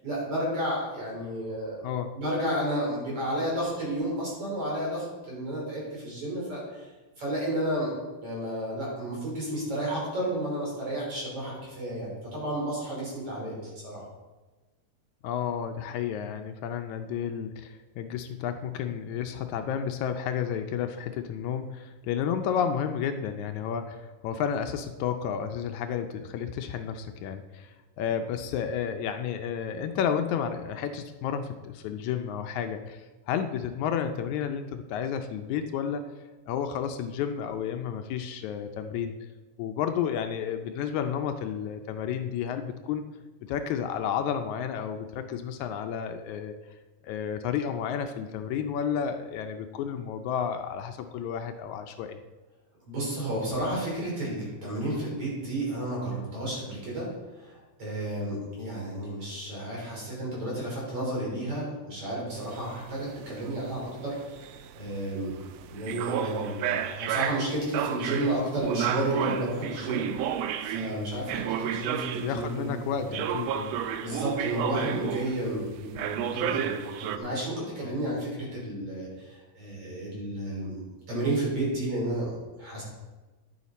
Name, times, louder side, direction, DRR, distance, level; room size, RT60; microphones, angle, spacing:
voice 1, 0.0-1.9 2.1-6.9 7.2-7.9 8.2-14.0 52.9-57.1 57.4-64.4 64.7-65.4 65.7-72.7 73.0-73.2 74.0-80.8 81.1-82.8, right 1 dB, 50° right, -4 dB, 4.7 m, -32 dB
voice 2, 1.8-2.2 15.2-36.0 36.5-39.2 39.6-43.0 43.4-46.6 47.0-52.2 70.8-71.1 72.2-73.8 77.8-78.0, left 8 dB, 80° left, 7 dB, 1.9 m, -31 dB
sound 1, 62.4-72.6 73.1-75.6 76.0-77.2, right 9 dB, 85° right, 1.4 m, -32 dB
11.0 x 9.3 x 4.1 m, 1.2 s
omnidirectional pair, 3.5 m